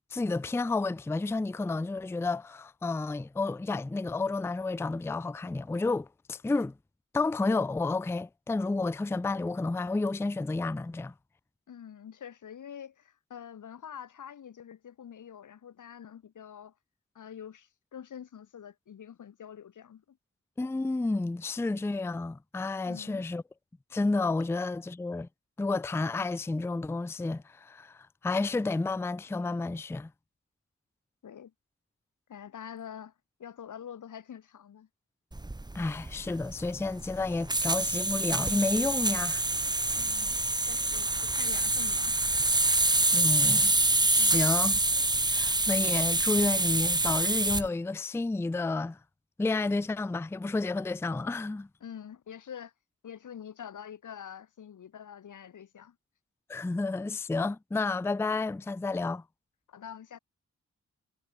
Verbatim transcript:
自己的偏好问题吧。就像你可能就是觉得，嗯，欧亚那个欧洲男生会长得比较好看一点，我就就是当朋友我 OK，但如果我挑选伴侣，我可能会还会优先选择亚男这样。嗯，确实，因为呃文化差异就是几乎没有，然后大家能比较呃有更深层次的灵魂交流这样子。嗯，是这样。哎，确嗯。实，真的，我觉得就是如果谈爱情这种东西，还是得慢慢挑，慢慢选。对，感觉大家的要走的路都还挺长的。哎，是的，所以现在阶段也着急不了，也没用呀。嗯，确实就看缘分吧。嗯，行，嗯。那也祝愿你早日拥有一个心仪的恋爱对象吧，也不说结婚对象了。嗯，也是，也祝你找到一个心仪的恋爱对象。行，那拜拜，我们下次再聊。好的，我们下。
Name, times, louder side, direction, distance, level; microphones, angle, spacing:
voice 1, 0.1-6.7 7.1-11.1 20.6-23.4 23.9-25.3 25.6-30.1 35.7-39.4 43.1-43.7 44.1-44.8 45.3-49.0 49.4-51.7 56.5-59.2, left 3 dB, 10° left, 0.4 m, -31 dB
voice 2, 11.7-16.7 17.1-20.2 22.8-23.3 31.2-31.5 32.3-33.1 33.4-34.9 39.9-42.1 44.2-44.5 51.8-52.7 53.0-56.0 59.7-60.2, left 8 dB, 90° left, 2.9 m, -46 dB
sound 1, 35.3-47.7, right 2 dB, 15° right, 1.1 m, -26 dB
cardioid pair, 80°, 30 cm